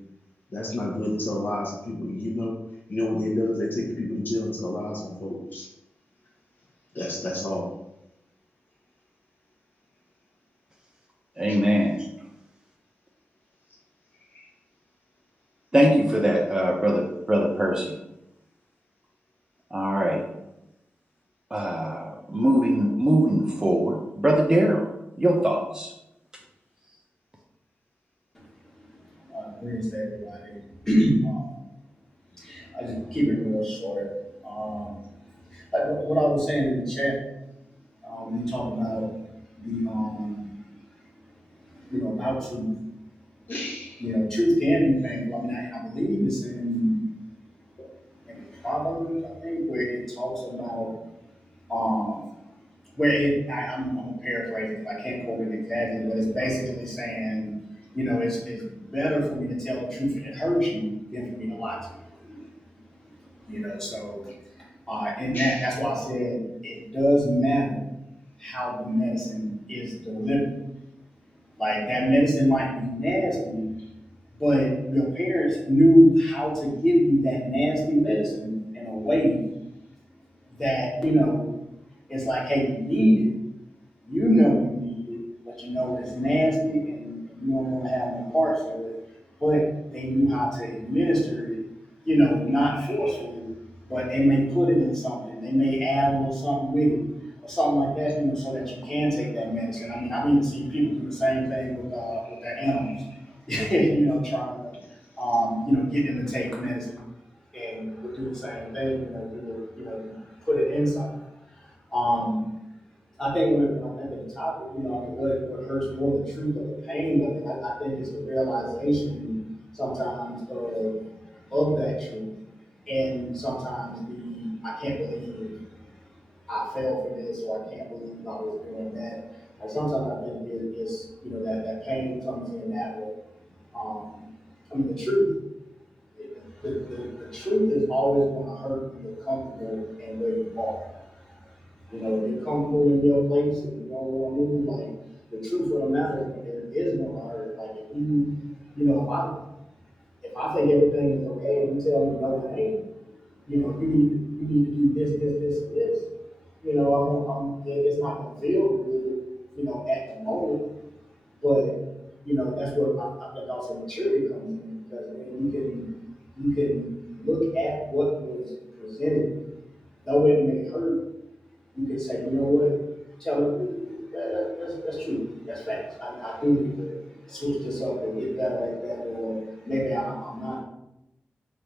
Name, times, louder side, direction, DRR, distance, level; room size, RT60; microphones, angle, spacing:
voice 1, 0.5-2.5 2.9-5.7 6.9-7.7 11.5-11.6 14.3-14.5 43.5-44.0 47.8-47.9 65.3-65.7 92.7-93.0 99.7-100.1 102.4-102.7, left 1 dB, 50° left, -3 dB, 1.0 m, -30 dB
voice 2, 11.4-12.1 15.7-18.0 19.7-20.2 21.5-24.8 25.2-25.9, right 1 dB, 15° right, 0 dB, 0.4 m, -22 dB
voice 3, 29.3-30.5 30.9-31.6 32.4-34.1 34.4-35.0 35.5-37.2 38.0-39.0 39.6-40.6 41.7-42.7 44.0-47.1 48.3-50.9 51.7-52.2 53.0-57.5 57.9-61.9 62.2-62.4 63.5-64.2 64.9-67.8 68.4-70.5 71.6-73.7 74.4-79.4 80.5-81.5 82.1-83.3 84.0-85.2 85.4-88.9 89.4-89.7 89.9-91.6 92.0-93.5 93.8-97.0 97.4-103.0 103.5-104.7 105.2-107.0 107.5-110.2 110.5-111.1 111.9-112.4 113.2-119.4 119.7-120.9 121.5-122.3 122.9-125.6 126.5-129.2 129.6-133.1 133.7-134.3 134.7-135.3 136.2-140.8 141.9-144.9 145.3-148.3 148.7-149.3 150.2-152.7 153.5-156.0 156.6-159.2 159.5-160.6 161.4-161.7 162.2-165.9 166.3-166.9 167.1-168.5 168.8-169.3 170.1-170.9 171.7-172.7 173.2-175.2 175.5-177.0 177.3-179.4 179.6-180.6, equal, 10° left, -6 dB, 1.3 m, -26 dB
3.4 x 2.6 x 4.4 m, 0.86 s
wide cardioid pair, 165°, 4 cm